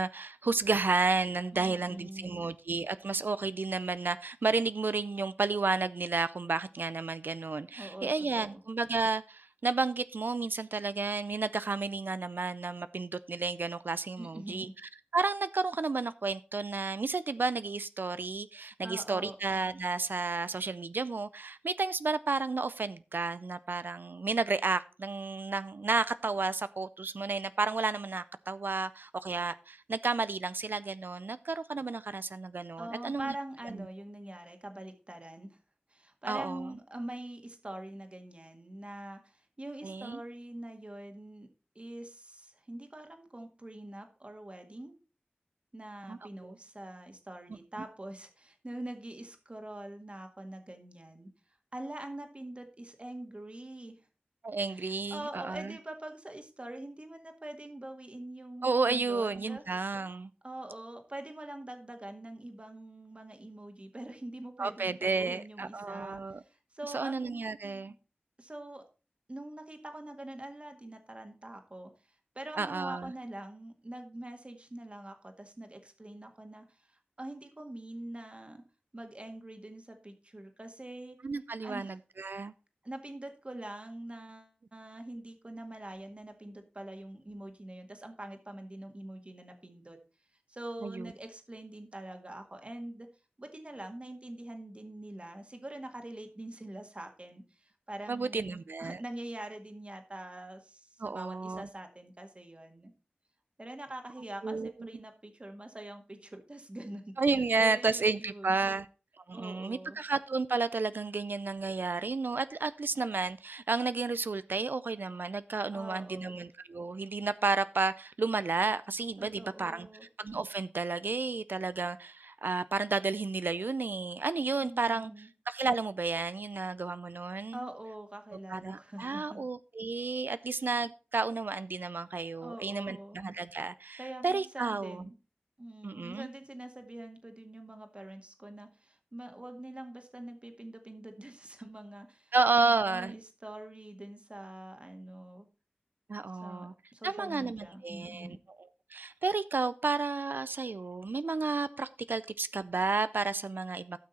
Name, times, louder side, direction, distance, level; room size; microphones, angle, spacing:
voice 1, 0.0-14.7 15.1-33.3 36.3-36.7 39.8-40.2 46.1-46.5 47.8-47.9 54.4-55.7 58.6-60.3 64.6-66.4 66.9-67.9 72.6-73.1 81.2-82.5 90.8-91.1 98.1-99.0 101.0-101.7 104.4-104.9 107.2-108.9 109.2-119.9 120.2-127.6 128.5-135.1 135.8-136.3 142.3-143.1 146.1-146.7 147.0-154.0, right 3 dB, 65° right, 0.4 m, -32 dB
voice 2, 1.5-2.5 7.8-8.1 8.3-8.6 14.2-14.7 18.8-19.4 32.8-35.6 35.9-41.5 41.8-44.9 45.7-51.3 51.7-54.0 54.7-59.6 60.4-67.4 68.4-68.8 69.3-71.9 72.4-78.6 78.9-81.2 81.6-82.0 82.3-82.5 82.8-90.0 90.5-93.1 93.4-102.9 103.6-107.2 107.5-108.8 109.3-110.0 115.7-116.5 119.2-120.1 124.6-125.3 127.5-129.4 132.4-133.2 134.0-135.1 135.6-145.5 146.4-148.4, right 1 dB, 30° right, 1.9 m, -44 dB
12.0 x 6.2 x 4.2 m
wide cardioid pair, 70°, 4 cm